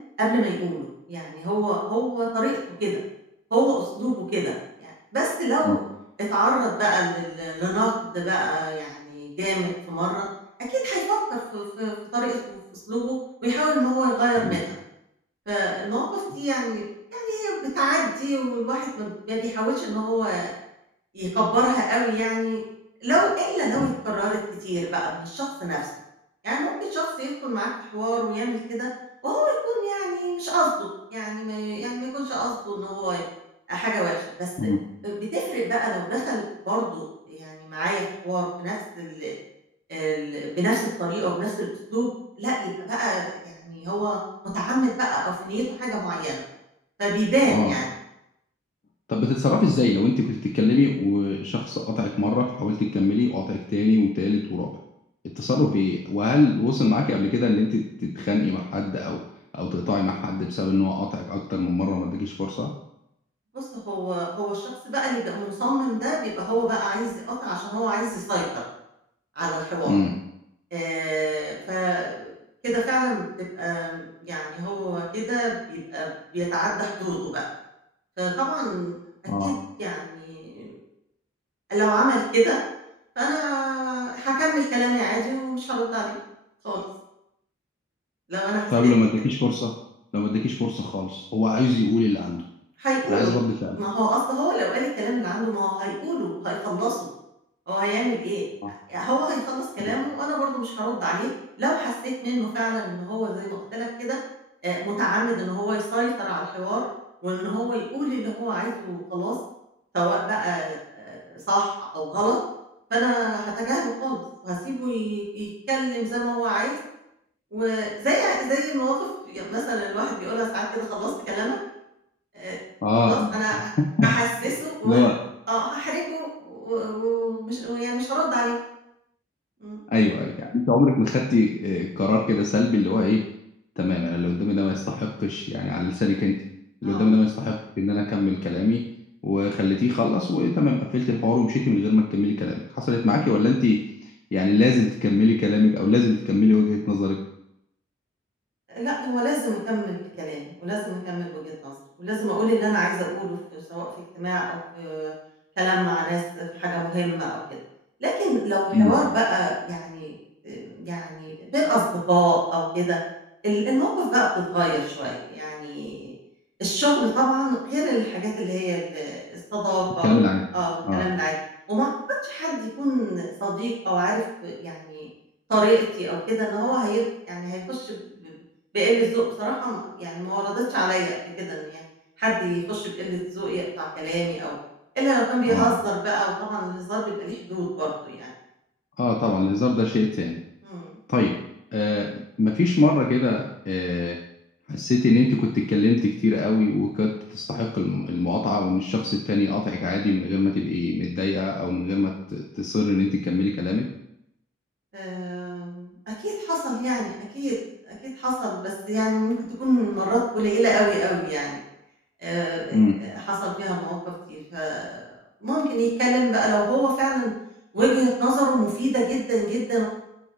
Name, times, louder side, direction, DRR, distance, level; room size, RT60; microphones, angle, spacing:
voice 1, 0.2-3.0 3.5-4.5 4.8-5.8 6.2-10.2 10.7-13.2 13.4-14.7 15.5-16.8 17.1-20.5 21.1-22.6 23.0-25.8 26.4-28.9 29.2-33.2 33.7-34.5 35.0-39.3 39.9-42.1 42.4-44.2 44.5-46.4 47.0-47.9 63.5-68.6 69.3-70.0 70.7-72.3 72.6-77.5 78.2-78.9 79.4-80.7 81.7-82.6 83.2-86.1 86.6-86.8 88.3-88.9 92.8-93.3 93.7-97.1 97.7-98.4 98.9-101.3 101.6-104.2 104.6-106.9 107.2-109.3 109.9-112.4 112.9-116.8 117.5-121.6 122.3-122.6 123.0-123.7 124.0-125.0 125.5-128.5 129.6-129.8 136.8-137.0 148.7-151.7 152.0-155.1 155.6-157.6 158.0-160.1 160.4-163.0 163.4-166.1 166.6-170.3 170.5-171.3 171.7-175.1 175.5-178.3 178.7-181.8 182.2-184.5 184.9-188.3 190.6-190.9 204.9-207.6 207.9-211.6 212.2-217.3 217.7-219.8, right 1 dB, 55° right, -5 dB, 1.0 m, -26 dB
voice 2, 49.1-54.7 55.4-59.2 59.5-62.7 69.9-70.1 79.3-79.5 88.7-89.7 90.1-92.4 93.1-93.8 99.8-99.9 122.8-123.3 124.0-124.1 124.8-125.1 129.9-133.2 133.8-136.4 136.8-138.8 139.2-147.2 158.7-158.9 170.0-170.4 170.9-171.1 185.5-185.7 189.0-190.4 191.1-191.4 191.7-194.2 194.7-203.9 212.7-213.0, left 3 dB, 40° left, 1 dB, 0.3 m, -22 dB
3.8 x 3.0 x 3.0 m, 0.78 s
head